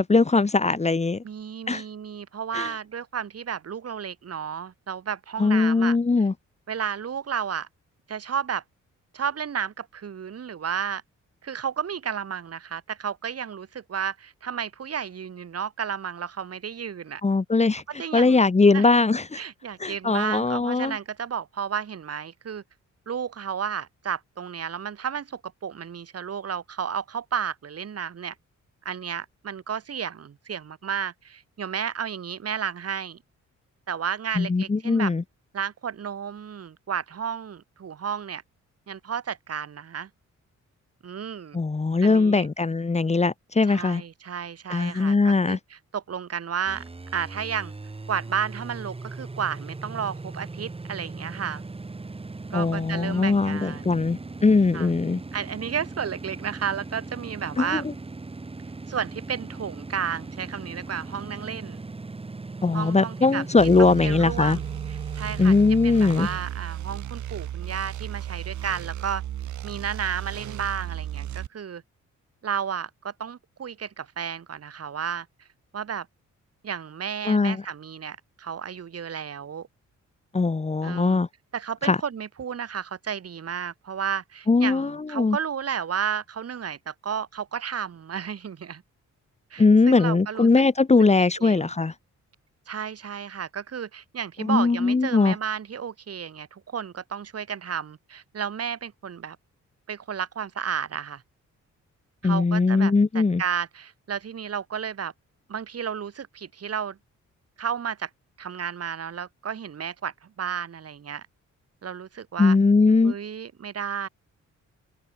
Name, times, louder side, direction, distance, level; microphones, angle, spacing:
voice 1, 0.0-1.2 1.7-1.8 2.5-2.7 5.4-6.3 17.2-17.8 18.1-19.4 19.8-20.9 34.3-35.2 41.5-44.0 44.7-45.6 52.5-55.2 57.6-57.8 62.6-64.6 65.4-66.3 77.2-77.6 80.3-81.3 81.8-82.0 84.5-85.4 89.6-91.9 94.4-95.3 102.2-103.4 112.4-113.1, left 3 dB, 20° left, 1.2 m, -20 dB
voice 2, 1.2-6.0 6.7-7.7 8.1-8.6 9.1-11.0 11.4-17.2 17.9-18.4 18.7-18.9 19.4-22.6 23.1-28.3 28.8-33.2 33.9-35.1 35.5-38.4 38.9-40.1 41.0-41.6 42.0-42.5 43.6-46.8 47.1-47.7 48.1-51.6 52.5-54.0 54.7-54.9 55.3-57.8 58.9-61.8 62.7-63.4 63.8-65.5 65.8-69.2 69.6-71.8 72.4-75.5 75.7-76.1 76.6-79.7 80.8-81.2 81.5-88.8 89.5-90.6 91.4-91.7 92.7-99.4 99.9-101.2 102.2-105.1 105.5-107.0 107.6-108.1 108.4-111.2 111.8-112.6 113.0-114.1, right 7 dB, 55° right, 2.7 m, -32 dB
sound 1, 46.7-66.4, right 3 dB, 20° right, 1.5 m, -39 dB
sound 2, 63.6-71.5, right 11 dB, 75° right, 1.3 m, -34 dB
cardioid pair, 90°, 30 cm